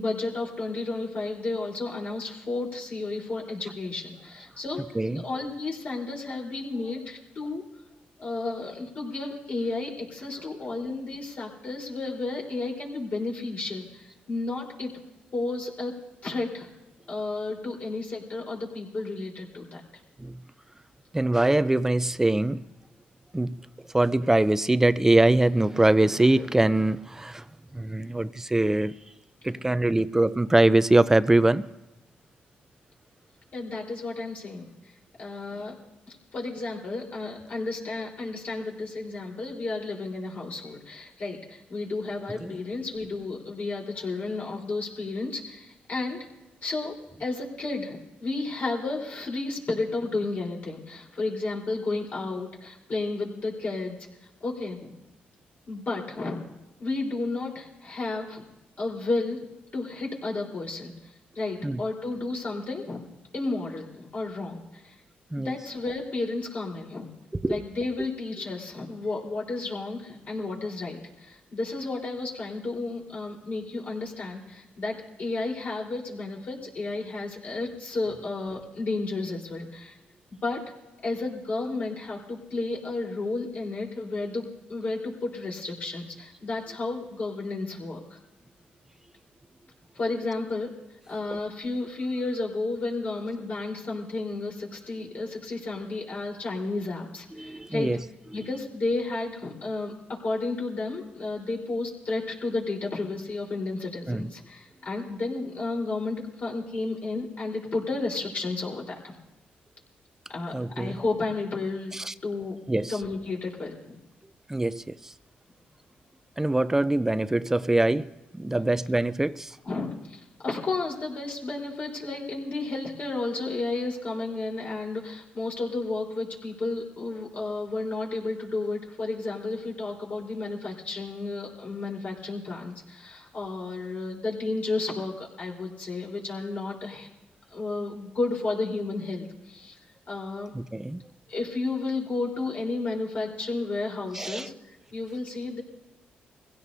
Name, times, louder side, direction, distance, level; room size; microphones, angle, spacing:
voice 1, 0.0-7.6 8.2-14.9 15.3-16.7 17.1-19.8 29.5-29.9 33.5-34.9 35.2-35.8 36.3-46.3 46.6-54.0 54.4-54.9 55.7-56.4 56.8-58.4 58.8-59.4 59.7-63.0 63.3-65.0 65.4-67.1 67.5-80.0 80.4-80.6 81.0-88.2 89.9-90.8 91.1-97.9 98.3-109.1 110.3-112.6 112.9-114.0 118.5-118.7 119.6-137.1 137.5-139.8 140.1-140.5 141.3-145.6, left 3 dB, 50° left, 4.3 m, -32 dB
voice 2, 4.9-5.3 20.2-20.4 21.1-22.6 23.3-23.6 23.9-27.5 27.7-28.9 29.4-31.7 42.4-42.6 61.6-61.8 65.3-65.5 67.3-67.6 97.3-98.0 104.1-104.3 110.5-111.0 111.9-112.1 112.7-113.0 114.5-115.1 116.4-119.6 140.5-141.0 144.1-144.5, right 2 dB, 15° right, 0.6 m, -23 dB
23.5 x 16.5 x 2.8 m
cardioid pair, 80°, 4 cm